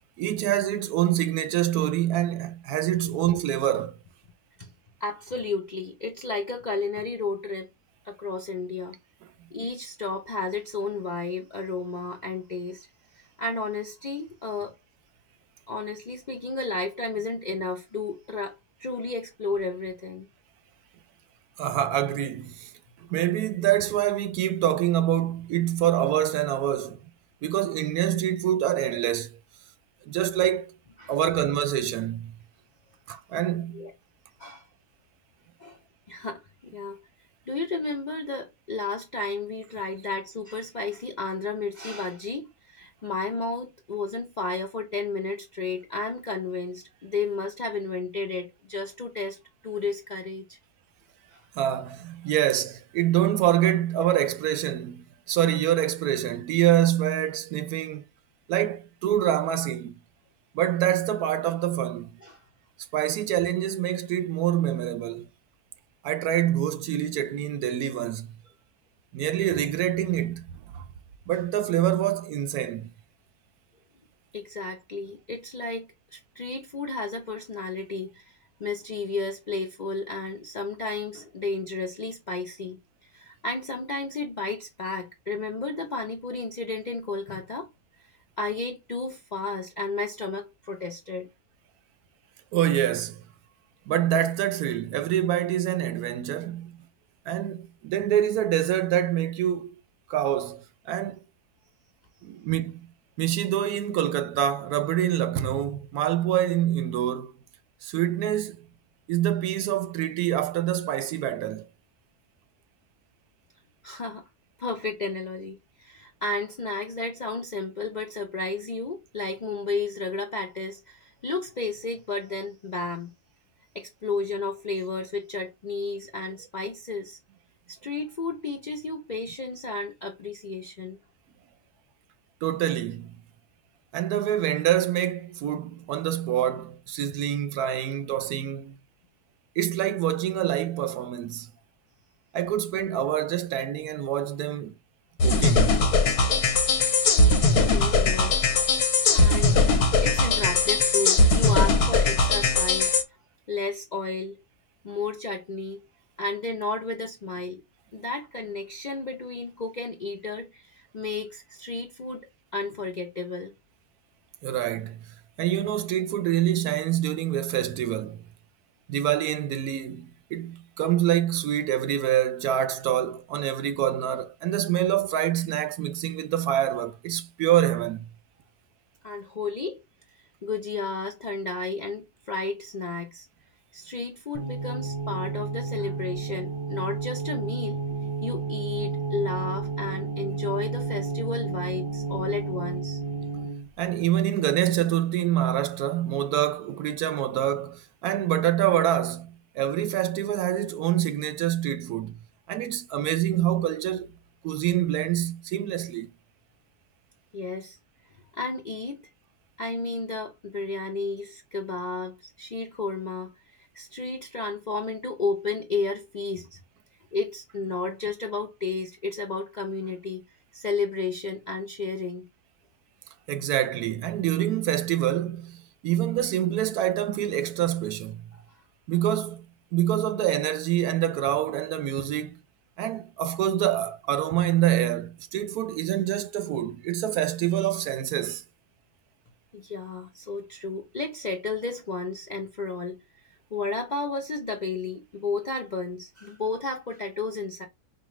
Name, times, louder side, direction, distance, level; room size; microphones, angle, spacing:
voice 1, 0.2-4.0 21.6-22.7 23.0-27.0 27.4-29.4 30.1-30.7 31.1-32.4 33.1-33.8 51.5-58.0 58.5-59.9 60.5-62.2 62.9-65.3 66.0-68.4 69.1-70.8 71.3-72.9 92.5-93.2 93.9-96.8 97.3-99.7 100.1-101.2 102.2-102.9 103.2-107.3 107.8-108.6 109.1-111.7 132.4-133.2 133.9-138.8 139.6-141.5 142.3-144.8 145.2-145.9 164.4-168.2 168.9-178.1 193.8-202.2 202.5-204.1 204.4-206.1 223.3-228.3 228.9-229.4 229.7-232.4 232.8-238.4, right 12 dB, 75° right, 1.0 m, -26 dB
voice 2, 5.0-7.7 8.0-9.0 9.5-12.9 13.1-14.7 15.7-20.3 31.0-31.2 33.7-33.9 34.4-34.6 35.6-35.8 36.1-37.0 37.5-50.6 51.3-51.4 62.2-62.4 74.3-87.7 88.4-91.3 113.8-114.2 114.6-123.1 123.7-127.2 127.7-131.0 147.6-148.4 149.1-149.6 150.0-153.0 153.5-154.4 154.8-155.9 156.2-157.6 157.9-162.3 162.5-163.5 179.0-179.8 180.1-183.3 183.7-187.8 188.2-193.0 207.3-207.8 208.3-209.0 209.6-216.6 217.1-220.2 220.5-222.2 239.5-243.0 243.5-247.6, left 3 dB, 55° left, 0.5 m, -32 dB
sound 1, 145.2-153.0, left 3 dB, 70° left, 1.4 m, -20 dB
sound 2, 184.3-193.7, right 4 dB, 40° right, 0.4 m, -31 dB
5.4 x 2.3 x 3.1 m
omnidirectional pair, 1.7 m